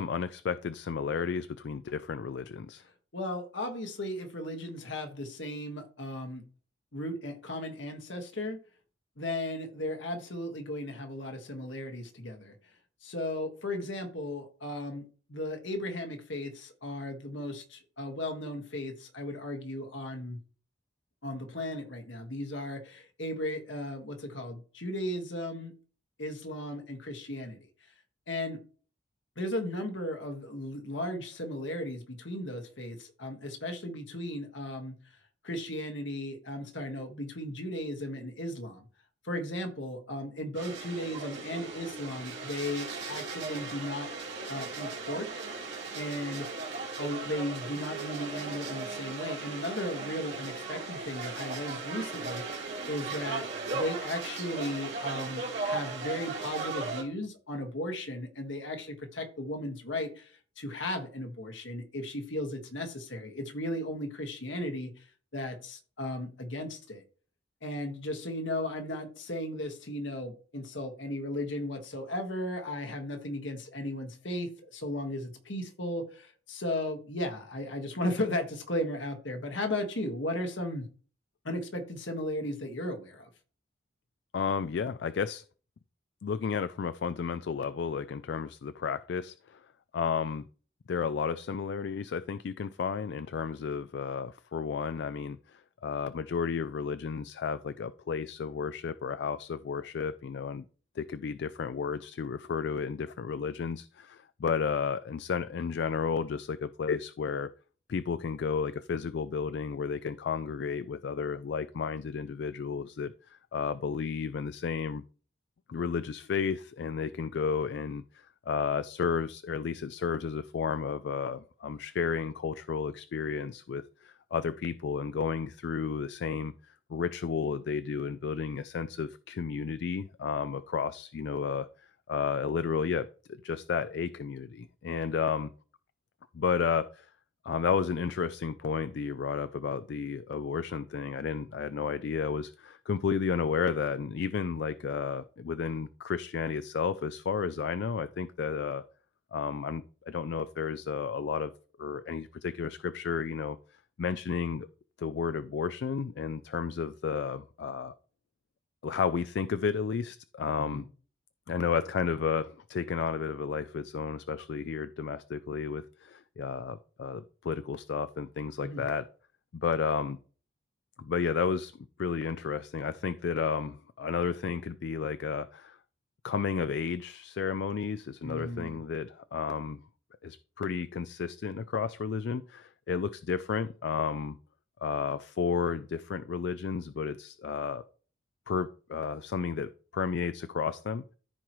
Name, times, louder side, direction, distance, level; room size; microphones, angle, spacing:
voice 1, 0.0-2.8 84.3-85.4 86.2-89.6 89.9-90.4 90.9-100.7 101.0-107.5 107.9-115.0 115.7-118.0 118.5-131.7 132.1-135.5 136.3-137.1 137.4-148.8 149.3-151.5 151.8-153.6 154.0-154.7 155.0-157.9 158.8-160.8 161.5-169.1 169.5-170.2 171.0-171.7 172.0-175.8 176.2-179.8 180.2-184.4 184.8-187.8 188.5-191.1, left 6 dB, 65° left, 0.3 m, -32 dB
voice 2, 3.1-6.4 6.9-8.6 9.2-12.5 13.0-15.0 15.3-20.4 21.2-25.7 26.2-27.6 28.3-28.6 29.4-34.9 35.4-38.8 39.2-44.1 44.5-45.3 45.9-46.5 47.0-53.4 53.7-65.0 65.3-67.0 67.6-80.9 81.4-83.3 160.6-160.8 168.6-168.8 178.2-178.8, left 1 dB, 80° left, 1.6 m, -36 dB
sound 1, 40.5-57.0, right 3 dB, 70° right, 2.4 m, -37 dB
13.5 x 4.6 x 3.1 m
head